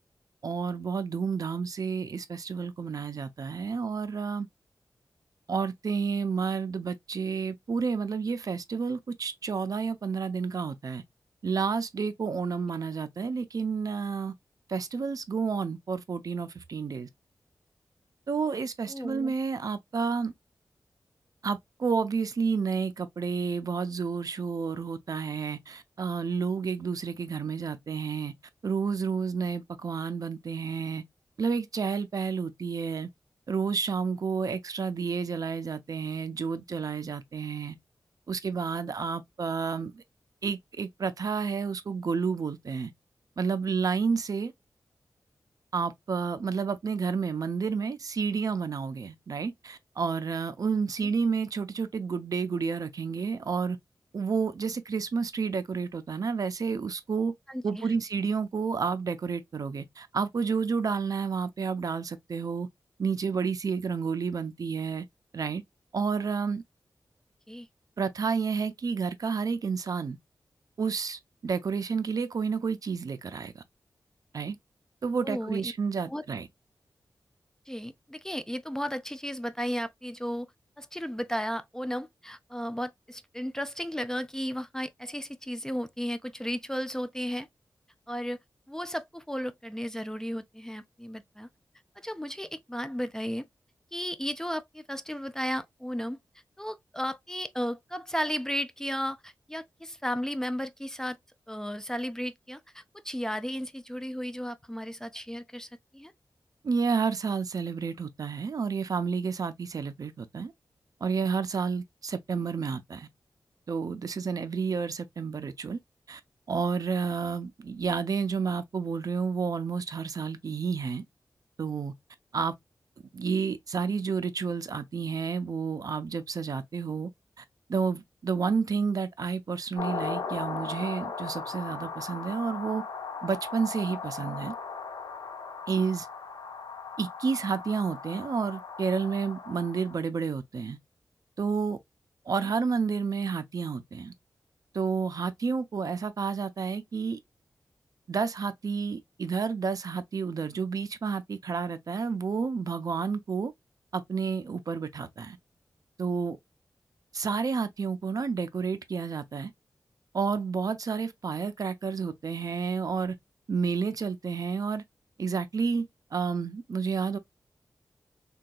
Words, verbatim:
और बहुत धूम-धाम से इस फेस्टिवल को मनाया जाता है और अ, औरतें, मर्द, बच्चे पूरे मतलब ये फेस्टिवल कुछ चौदह या पंद्रह दिन का होता है। लास्ट डे को ओणम माना जाता है लेकिन अ, festivals go on for fourteen और फ़िफ़्टीन डेज़। तो इस फेस्टिवल ओह! में आपका आपको ऑब्वियसली नए कपड़े, बहुत ज़ोर-शोर होता है। अ, लोग एक-दूसरे के घर में जाते हैं, रोज़-रोज़ नए पकवान बनते हैं, मतलब एक चहल-पहल होती है। रोज़ शाम को एक्स्ट्रा दिए जलाए जाते हैं, जोत जलाए जाते हैं। उसके बाद आप अ, एक एक प्रथा है उसको गोलू बोलते हैं। मतलब लाइन से आप अ, मतलब अपने घर में मंदिर में सीढ़ियाँ बनाओगे, राइट? और अ, उन सीढ़ी में छोटे-छोटे गुड्डे, गुड़िया रखेंगे और वो जैसे क्रिसमस ट्री डेकोरेट होता है ना, वैसे उसको हाँ वो जी। पूरी सीढ़ियों को आप डेकोरेट करोगे। आपको जो-जो डालना है वहाँ पे आप डाल सकते हो। नीचे बड़ी-सी एक रंगोली बनती है, राइट? और अम, ओके। प्रथा ये है कि घर का हर एक इंसान उस डेकोरेशन के लिए कोई ना कोई चीज़ लेकर आएगा, राइट? तो वो ओह! ये डेकोरेशन जा बहुत राइट। जी, देखिए ये तो बहुत अच्छी चीज़ बताई आपने जो फेस्टिवल बताया ओणम। अ, बहुत इस इंटरेस्टिंग लगा कि वहाँ ऐसी-ऐसी चीज़ें होती हैं, कुछ रिचुअल्स होते हैं और वो सबको फॉलो करने ज़रूरी होते हैं, आपने बताया। अच्छा, मुझे एक बात बताइए कि ये जो आपने फेस्टिवल बताया ओणम, तो आपने अ, कब सेलिब्रेट किया या किस फैमिली मेंबर के साथ अ, सेलिब्रेट किया? कुछ यादें इनसे जुड़ी हुई जो आप हमारे साथ शेयर कर सकती हैं? ये हर साल सेलिब्रेट होता है और ये फैमिली के साथ ही सेलिब्रेट होता है और ये हर साल सितंबर में आता है। तो this is an every year September ritual और अ, यादें जो मैं आपको बोल रही हूँ वो ऑलमोस्ट हर साल की ही हैं। तो आप ये सारी जो रिचुअल्स आती हैं वो आप जब सजाते हो the the one thing that I personally like या मुझे जो सबसे ज़्यादा पसंद है और वो बचपन से ही पसंद है इज़ इक्कीस हाथियाँ होते हैं और केरल में मंदिर बड़े-बड़े होते हैं। तो और हर मंदिर में हाथियाँ होते हैं। तो हाथियों को ऐसा कहा जाता है कि दस हाथी इधर, दस हाथी उधर, जो बीच में हाथी खड़ा रहता है, वो भगवान को अपने ऊपर बिठाता है। तो सारे हाथियों को ना डेकोरेट किया जाता है और बहुत सारे फायर क्रैकर्स होते हैं और मेले चलते हैं और एग्ज़ैक्टली अम, मुझे याद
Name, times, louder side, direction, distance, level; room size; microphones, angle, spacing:
voice 1, 0.4-4.5 5.5-11.0 11.4-14.3 14.7-17.1 18.3-20.3 21.4-28.3 28.6-31.0 31.4-33.1 33.5-37.8 38.3-40.0 40.4-42.9 43.4-44.5 45.7-53.8 54.1-57.3 57.6-62.7 63.0-65.1 65.3-65.6 65.9-66.6 68.0-70.2 70.8-73.6 74.3-74.6 75.0-76.5 106.6-110.5 111.0-113.1 113.7-115.8 116.1-116.2 116.5-121.0 121.6-121.9 122.3-122.5 123.1-127.1 127.4-127.5 127.7-132.8 133.2-134.5 135.7-136.1 137.0-140.8 141.4-141.8 142.3-144.1 144.7-147.2 148.1-153.5 153.9-155.4 156.0-156.4 157.1-159.5 160.1-163.2 163.5-164.8 165.2-167.2, right 5 dB, 60° right, 0.4 m, -30 dB
voice 2, 18.9-19.3 57.5-58.0 67.5-67.7 75.2-75.7 76.1-76.2 77.7-80.5 80.8-87.5 88.1-88.4 88.7-91.5 92.0-93.5 93.9-96.2 96.6-101.2 101.5-106.1, equal, 5° left, 0.3 m, -34 dB
sound 1, 129.8-140.0, left 5 dB, 85° left, 0.6 m, -38 dB
3.7 x 2.2 x 2.4 m
wide cardioid pair, 105°, 7 cm